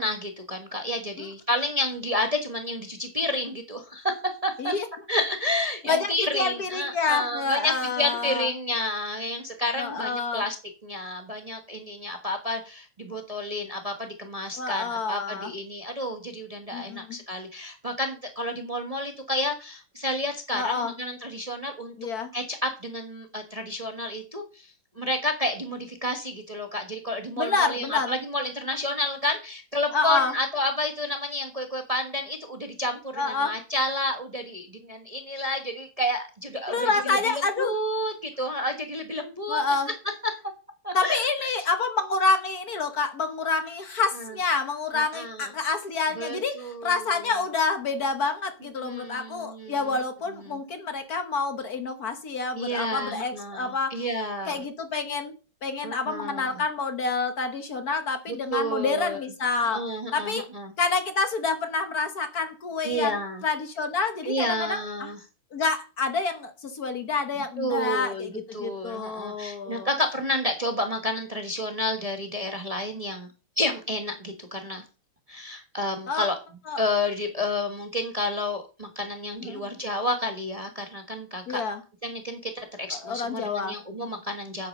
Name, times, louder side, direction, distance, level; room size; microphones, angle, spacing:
voice 1, 0.0-4.7 5.1-10.6 10.8-21.9 22.3-39.6 40.8-41.5 44.2-44.4 44.9-45.5 46.1-47.4 48.8-50.0 50.4-50.6 52.6-54.6 55.8-56.5 58.3-59.2 59.6-60.7 62.8-63.4 64.2-65.2 67.6-73.3 73.6-74.8 75.3-76.4 76.8-81.6 82.0-84.7, left 1 dB, 20° right, 1.2 m, -30 dB
voice 2, 5.8-8.5 9.8-10.4 14.6-15.5 16.7-17.2 20.5-20.9 22.0-22.3 27.4-28.1 29.9-30.3 33.1-33.5 36.7-37.8 39.5-39.9 40.9-54.0 54.5-55.3 55.6-59.9 60.1-60.4 60.8-65.1 65.5-68.3 68.6-69.9 76.1-76.3 76.7-76.8 79.4-79.6 81.5-81.8 82.9-83.8, left 4 dB, 55° left, 1.5 m, -28 dB
9.5 x 8.5 x 5.3 m
omnidirectional pair, 2.2 m